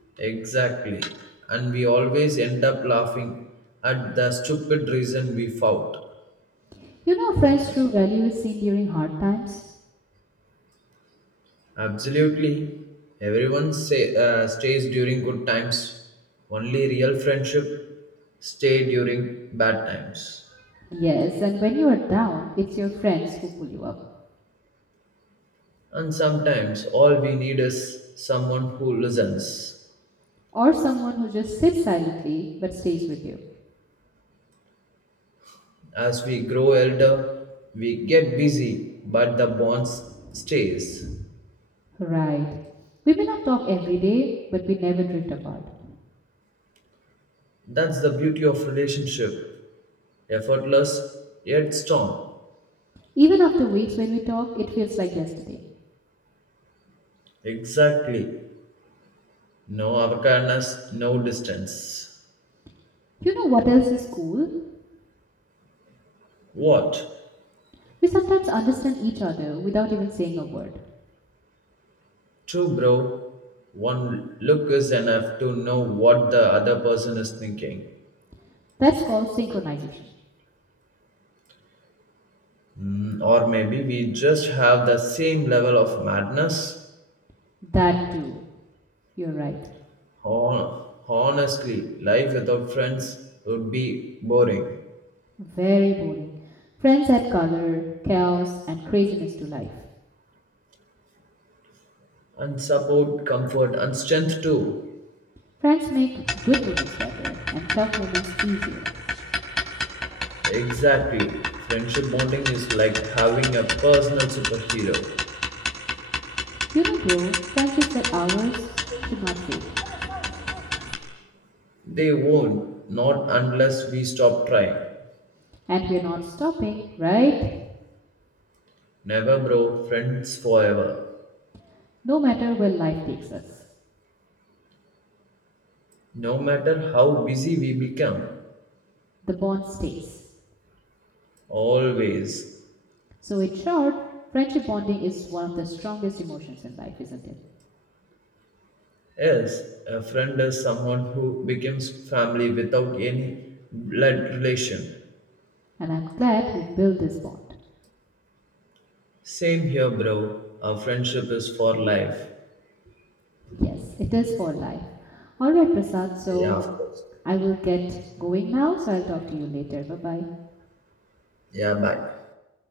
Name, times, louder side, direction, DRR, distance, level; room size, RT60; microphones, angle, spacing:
voice 1, 0.2-1.1 1.5-3.3 3.8-5.9 11.8-12.7 13.2-15.9 16.5-17.7 18.4-20.4 25.9-29.7 35.9-37.2 37.7-40.0 40.3-41.0 47.7-49.3 50.3-51.0 51.4-52.1 57.4-58.3 59.7-62.0 66.5-67.0 72.5-73.1 73.7-77.8 82.8-86.7 90.2-90.7 91.1-93.1 93.4-94.6 102.4-104.7 110.4-111.3 111.7-115.0 118.9-119.0 121.8-122.6 122.9-124.7 129.0-131.0 136.1-138.3 141.5-142.4 149.2-149.6 149.9-153.3 153.7-154.9 159.3-160.3 160.6-162.1 163.5-163.6 166.3-166.9 171.5-172.0, right 1 dB, 40° right, 9 dB, 4.3 m, -22 dB
voice 2, 6.8-9.6 20.9-23.9 30.5-33.4 40.3-40.4 41.0-41.1 42.0-42.5 43.1-45.9 53.2-55.6 63.2-64.5 68.0-70.7 78.8-80.0 87.6-88.4 89.2-89.5 95.4-96.3 96.8-99.8 105.6-108.8 116.7-118.7 119.0-119.6 125.7-127.5 132.0-133.4 139.3-140.1 143.2-143.9 144.3-147.3 155.8-157.2 163.5-164.8 165.1-166.6 167.2-170.2, equal, 15° right, 1 dB, 3.0 m, -23 dB
sound 1, 106.2-120.9, left 1 dB, ahead, 5.4 m, -29 dB
27.5 x 23.5 x 8.5 m, 0.98 s
head